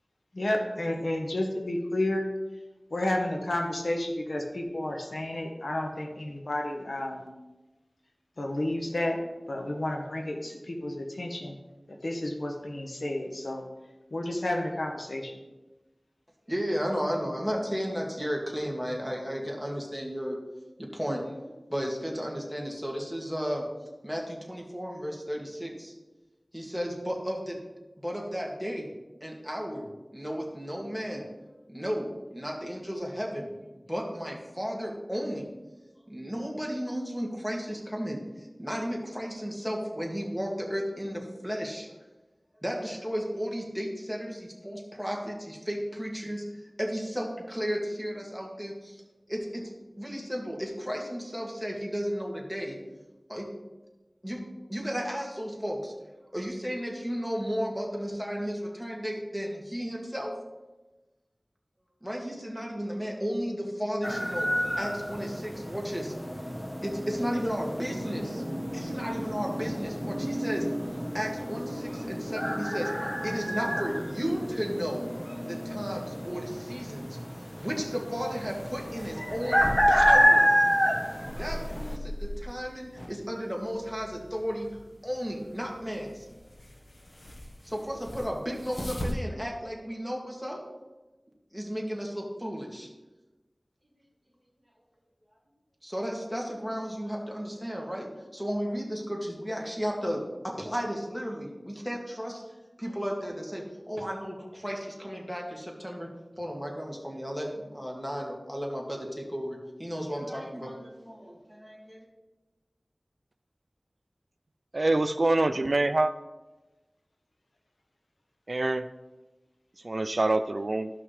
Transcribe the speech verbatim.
Yep, and, and just to be clear, we're having a conversation because people are saying it. I don't think anybody um, believes that, but we want to bring it to people's attention that this is what's being said. So we're just having a conversation. Yeah, yeah, I know, I know. I'm not saying that's your claim. I, I, I can understand your your point, but it's good to understand it. So this is uh Matthew twenty-four, verse thirty-six. He says, "But of the but of that day and hour knoweth no man, no, not the angels of heaven, but my Father only." Nobody knows when Christ is coming. Not even Christ himself when he walked the earth in the flesh. That destroys all these date setters, these false prophets, these fake preachers, every self-declared seer that's out there. It's it's really simple. If Christ himself said he doesn't know the day, you you gotta ask those folks. Are you saying that you know more about the Messiah and his return date than he himself? Right? He said not even the man, only the Father should know. Acts one and six, watch this. It's, it's not even our business. It's not even our business. Watch, he says, Acts one, six, and seven, he says, "It is not for you to know the times or the seasons, which the Father hath put in his own power." That proves that the timing is under the Most High's authority only, not man's. So for us to put our big nose up in here and act like we know what's up, is making us look foolish. So that's that's the grounds you have to understand, right? So when we read the scriptures, we actually have to apply this literally. We can't trust people out there that say, "Oh, I know Christ is coming back in September." Hold on, my grandma's calling me. I'll let uh, nine. I'll let my brother take over. He knows what I'm talking about. Hey, what's going on, Jermaine? How? Aaron, just want to shout out to the room.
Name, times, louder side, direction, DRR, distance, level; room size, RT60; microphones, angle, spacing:
voice 1, 0.3-2.3 2.9-7.3 8.4-9.2 9.5-11.6 11.9-13.6 14.1-15.4, left 1 dB, 85° left, 3 dB, 1.1 m, -31 dB
voice 2, 16.5-20.4 20.8-21.2 21.5-23.7 24.0-25.9 26.5-27.6 28.0-28.9 29.2-31.2 31.7-35.5 36.1-41.9 42.6-46.4 46.8-49.0 49.3-49.7 50.0-52.8 53.3-53.5 54.2-54.4 54.7-55.9 56.3-60.4 62.0-64.5 64.8-66.1 66.8-68.4 68.7-70.7 71.1-75.1 75.5-77.2 77.6-80.5 81.4-84.7 85.0-86.3 87.6-90.6 91.5-92.9 95.8-102.4 102.8-106.1 106.4-112.0, equal, ahead, -1 dB, 2.0 m, -34 dB
sound 1, 64.0-82.0, equal, 15° left, 1.0 m, -29 dB
sound 2, 78.5-89.1, left 1 dB, 65° left, 1.3 m, -40 dB
voice 3, 114.7-116.1 118.5-118.9 119.8-120.9, right 2 dB, 65° right, 12 dB, 0.3 m, -25 dB
13.0 x 5.9 x 3.2 m, 1.1 s
wide cardioid pair, 40°, 0 cm